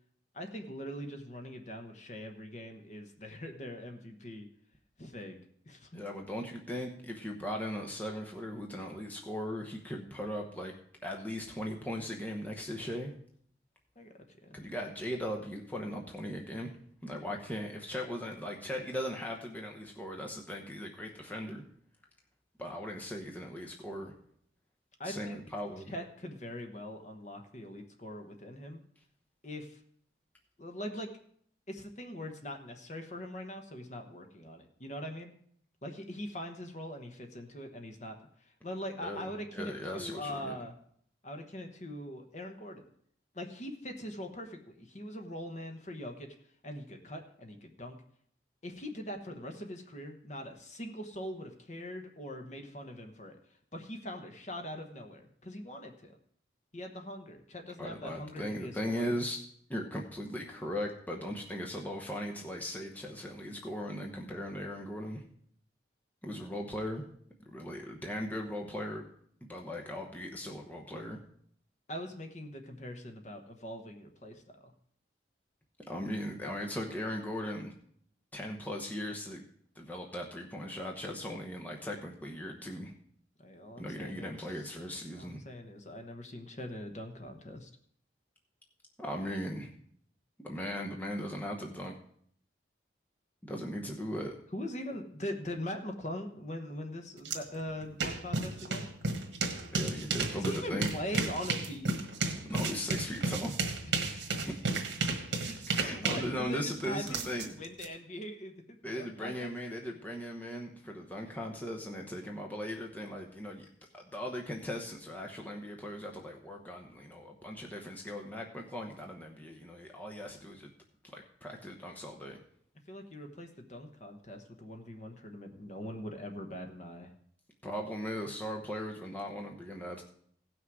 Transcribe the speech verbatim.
I think literally just running it down with Shea every game is their their M V P thing. Yeah, but don't you think if you brought in a seven footer with an elite scorer, he could put up like at least twenty points a game next to Shea? I got you. Because you got J-Dub, he's putting up twenty a game. Like, why can't, if Chet wasn't, like, Chet, he doesn't have to be an elite scorer. That's the thing. He's a great defender. But I wouldn't say he's an elite scorer. I Same think Paolo. Chet could very well unlock the elite scorer within him if, like, like, it's the thing where it's not necessary for him right now, so he's not working on it. You know what I mean? Like, he, he finds his role and he fits into it, and he's not, like, yeah, I, I would akin yeah, it yeah, to, uh, I would akin it to Aaron Gordon. Like, he fits his role perfectly. He was a role man for Jokic, and he could cut, and he could dunk. If he did that for the rest of his career, not a single soul would have cared or made fun of him for it. But he found a shot out of nowhere, because he wanted to. He had the hunger. Chet doesn't right, have that hunger. The thing, the thing is, you're completely correct, but don't you think it's a little funny to, like, say Chet's an elite scorer and then compare him to Aaron Gordon, who's a role player, really a damn good role player, but, like, albeit still a role player. I was making the comparison about evolving your play style. I mean, I mean, it took Aaron Gordon ten plus years to develop that three point shot. Chet's only in like technically year two. Hey, you know, you didn't, you didn't play his first season. All I'm saying is, I never seen Chet in a dunk contest. I mean, the man, the man doesn't have to dunk. Doesn't need to do it. Who was even did did Matt McClung win win this uh, dunk contest again? Yeah, he did. Those are the thing. Playing on a team. No, he's six feet tall. No, this is this is the thing. Win the N B A. They did bring him in. They did bring him in for the dunk contest, and then take him out. But later, thing like you know, the other contestants are actual N B A players who have to like work on you know a bunch of different skills. Mac McClung, he's not an N B A. You know, all he has to do is just like practice dunks all day. I feel like you replace the dunk contest with the one v one tournament. No one would ever bat an eye. Problem is, star players would not want to be in that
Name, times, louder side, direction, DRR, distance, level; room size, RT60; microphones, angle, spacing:
voice 1, 0.3-4.5 5.0-5.4 5.7-6.0 14.0-14.1 14.4-14.6 25.0-25.4 25.9-28.8 29.4-29.8 30.6-31.1 31.7-35.3 35.8-40.7 41.2-42.8 43.3-46.3 46.6-48.0 48.6-53.4 53.7-56.2 56.7-59.1 71.9-74.7 83.4-84.7 85.1-87.7 94.5-98.9 100.3-102.0 104.0-104.5 105.3-109.5 122.9-127.1, equal, 40° left, 5 dB, 1.0 m, -42 dB
voice 2, 5.9-10.7 11.0-13.1 14.5-16.7 17.0-21.6 22.6-24.1 25.0-25.9 39.0-40.6 57.8-59.4 59.7-65.2 66.2-67.0 67.5-69.1 69.5-71.2 75.9-77.7 78.3-79.4 79.8-82.9 83.8-85.4 89.0-89.7 90.4-91.9 93.5-94.3 99.7-100.9 102.5-103.6 104.4-104.5 105.7-107.5 108.8-113.7 113.9-120.7 121.0-122.4 127.6-130.0, equal, 10° left, 0 dB, 0.9 m, -38 dB
sound 1, 97.3-97.4 97.7-107.9, right 3 dB, 75° right, 1.5 m, -33 dB
16.5 x 6.1 x 4.7 m, 0.64 s
head